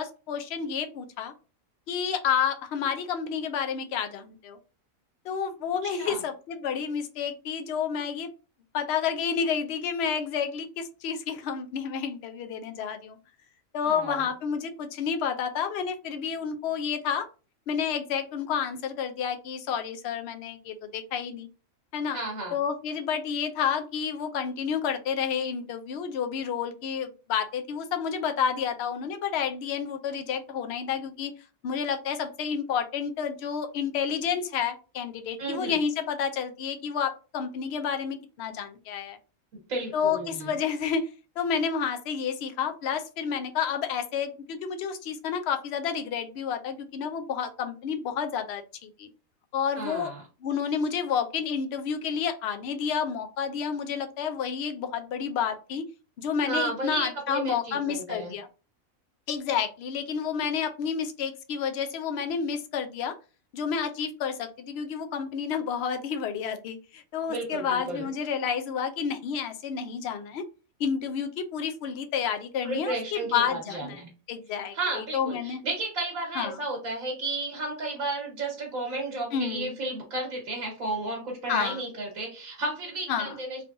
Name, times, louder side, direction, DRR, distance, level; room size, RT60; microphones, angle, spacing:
voice 1, 0.0-1.3 1.9-4.6 5.2-8.3 8.7-13.2 13.7-17.3 17.7-21.5 21.9-22.2 22.5-31.3 31.6-39.2 39.9-49.1 49.5-50.1 50.4-55.9 56.2-58.5 59.3-63.1 63.5-70.4 70.8-74.0 74.3-75.6 76.3-76.6 79.3-79.8 81.5-81.8 83.1-83.4, left 7 dB, 65° left, 7 dB, 0.7 m, -30 dB
voice 2, 13.8-14.2 22.1-22.5 35.4-35.8 39.7-40.6 49.7-50.2 56.5-58.3 67.3-68.1 72.6-74.1 74.7-83.6, right 2 dB, 80° right, -1 dB, 1.4 m, -33 dB
3.3 x 3.2 x 2.5 m, 0.34 s
omnidirectional pair, 1.4 m